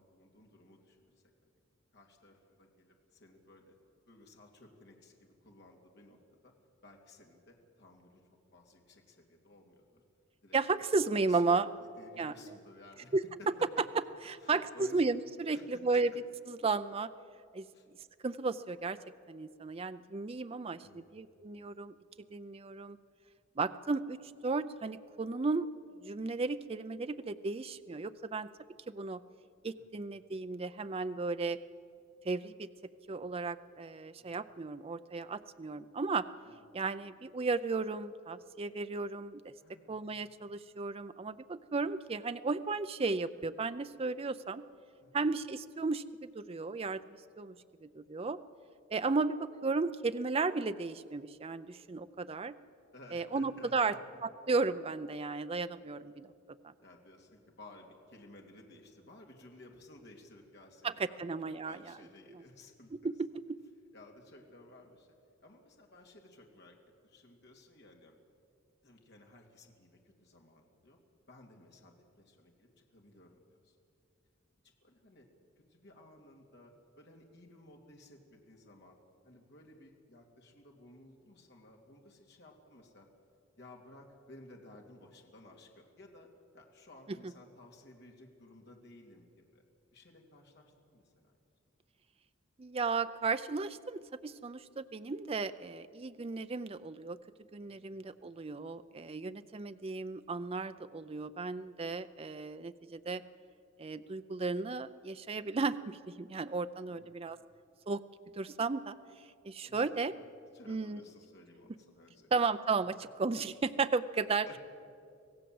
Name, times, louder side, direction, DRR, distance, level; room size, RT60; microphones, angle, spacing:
voice 1, 0.0-1.3 1.9-3.7 4.1-6.5 6.8-8.2 8.5-10.0 10.4-10.6 10.9-13.5 14.4-15.0 15.5-16.0 17.7-17.9 20.8-21.1 34.2-34.3 36.5-36.6 39.6-40.2 45.0-45.1 52.9-54.0 56.8-63.1 63.9-65.2 65.4-68.1 68.8-71.0 71.3-73.7 74.8-75.3 75.6-79.0 79.2-83.1 83.6-86.3 86.5-89.6 89.9-91.3 97.6-97.9 106.9-107.4 109.7-110.2 110.5-112.3 114.2-114.6, left 1 dB, 55° left, 1 dB, 2.7 m, -57 dB
voice 2, 10.5-11.7 12.2-12.5 13.1-13.2 14.3-16.1 16.5-17.1 17.5-17.6 18.2-19.0 19.3-21.9 22.3-23.0 23.6-24.2 24.4-25.7 26.0-28.5 28.9-29.2 29.6-31.6 32.2-32.7 33.1-36.3 36.7-39.5 39.9-44.6 45.1-46.0 46.3-47.0 47.4-47.5 47.8-48.4 48.9-52.5 53.1-53.9 54.2-56.3 60.8-60.9 61.2-61.9 92.6-97.2 97.5-103.2 103.8-107.4 107.9-108.0 108.3-108.9 109.4-110.1 110.7-111.0 112.3-114.5, right 4 dB, 30° right, 11 dB, 0.5 m, -34 dB
25.5 x 17.0 x 7.8 m, 2.4 s
head